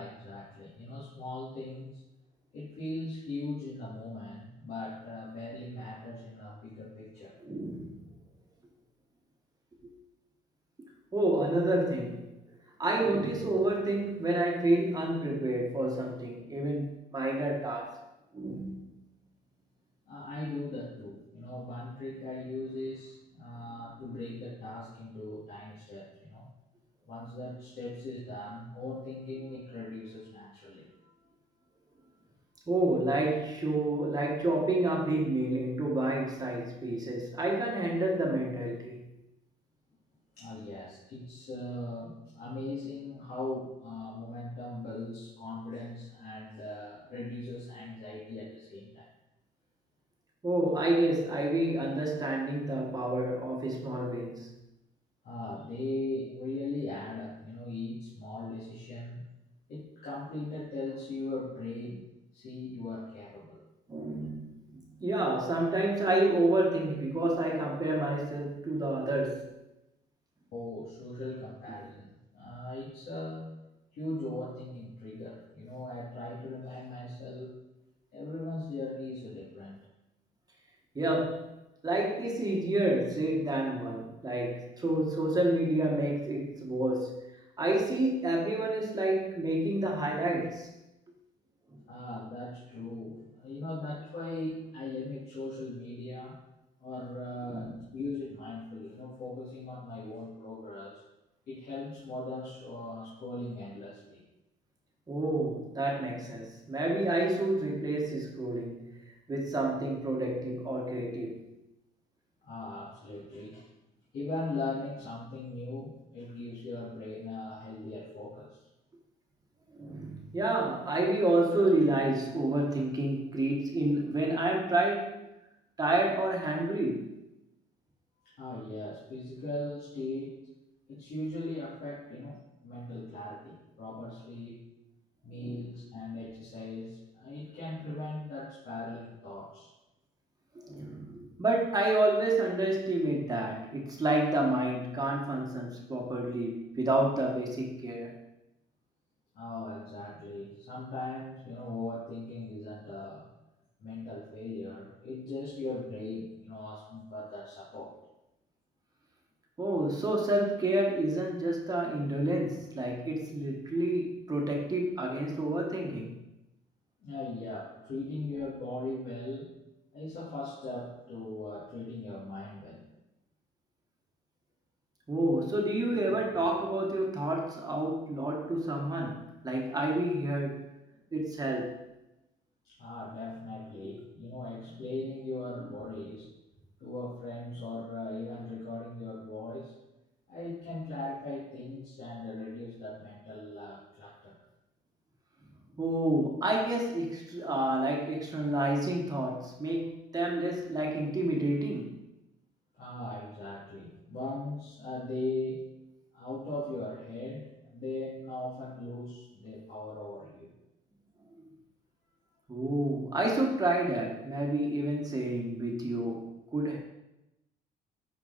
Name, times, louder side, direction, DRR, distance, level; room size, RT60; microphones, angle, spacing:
voice 1, 0.0-2.0 2.5-7.4 20.1-26.5 27.0-31.1 40.4-49.1 55.2-59.3 59.7-62.0 62.3-63.6 70.5-72.1 72.3-73.5 73.9-77.6 78.1-79.8 91.8-96.4 96.8-101.0 101.5-104.2 112.4-113.7 114.1-118.6 128.2-130.4 130.9-134.6 135.2-139.7 149.3-153.3 153.8-157.9 167.0-169.5 169.9-172.8 182.6-186.3 186.8-189.7 190.3-194.4 199.7-199.9 202.7-205.6 206.1-210.5, left 2 dB, 60° left, -8 dB, 2.6 m, -39 dB
voice 2, 7.4-8.0 9.8-9.9 11.1-12.3 12.8-18.0 18.3-18.9 32.7-39.1 50.4-54.5 63.9-64.6 65.0-69.5 80.9-81.4 81.8-87.2 87.6-90.7 91.7-91.8 97.5-97.7 105.1-108.9 109.3-111.4 119.7-125.2 125.8-127.1 135.4-135.6 140.5-148.2 159.6-166.1 175.1-180.6 181.1-181.7 183.8-184.0 195.8-201.9 212.5-216.8, right 1 dB, 20° right, 0 dB, 1.5 m, -29 dB
10.5 x 4.6 x 4.1 m, 0.94 s
cardioid pair, 110°, 17 cm